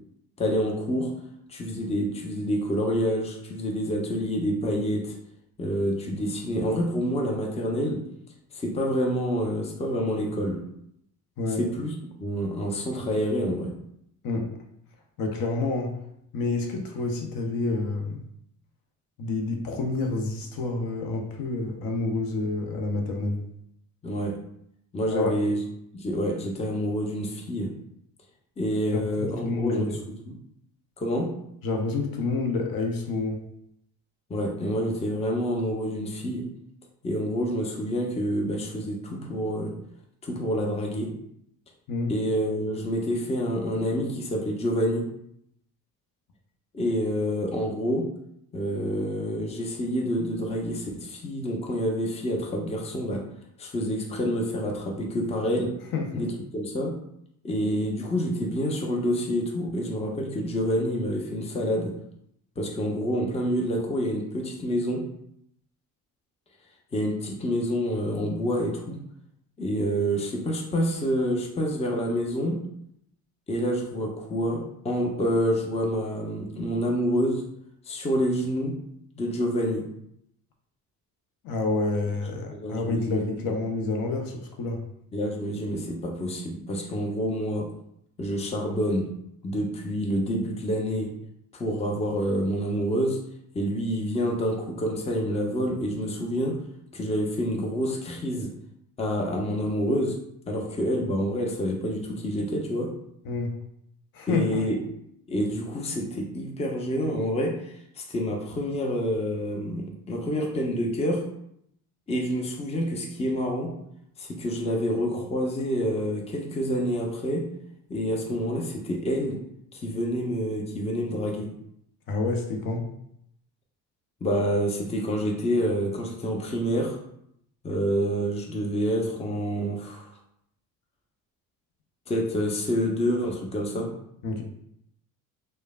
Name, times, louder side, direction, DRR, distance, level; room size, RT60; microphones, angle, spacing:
voice 1, 0.4-1.1 1.5-5.1 5.6-8.0 8.5-10.6 11.6-11.9 12.2-13.7 24.0-24.4 24.9-25.6 25.9-27.7 28.6-29.9 30.3-30.4 31.0-31.3 34.3-36.4 37.0-39.7 40.2-41.1 42.1-45.0 46.7-48.1 48.5-53.2 53.6-55.7 56.1-56.3 56.5-56.9 57.4-61.9 62.6-65.0 66.9-69.0 69.6-72.6 73.5-77.4 77.9-78.7 79.2-79.8 82.5-83.5 85.1-87.7 88.2-89.1 89.4-91.1 91.5-93.2 93.5-96.6 96.9-98.5 99.0-100.2 100.5-102.9 104.3-104.8 105.3-111.2 112.1-113.7 114.2-117.5 117.9-119.4 119.7-121.5 124.2-127.0 127.6-130.1 132.1-133.9, equal, 15° left, 1 dB, 0.6 m, -27 dB
voice 2, 15.2-15.9 16.3-18.2 19.2-23.4 25.1-25.3 28.9-30.0 31.6-33.4 41.9-42.1 55.9-56.3 81.4-84.8 103.2-103.5 104.1-104.6 122.1-122.9 134.2-134.4, left 3 dB, 55° left, 2 dB, 0.7 m, -28 dB
3.1 x 2.1 x 2.3 m, 0.74 s
hypercardioid pair, 65°, 42 cm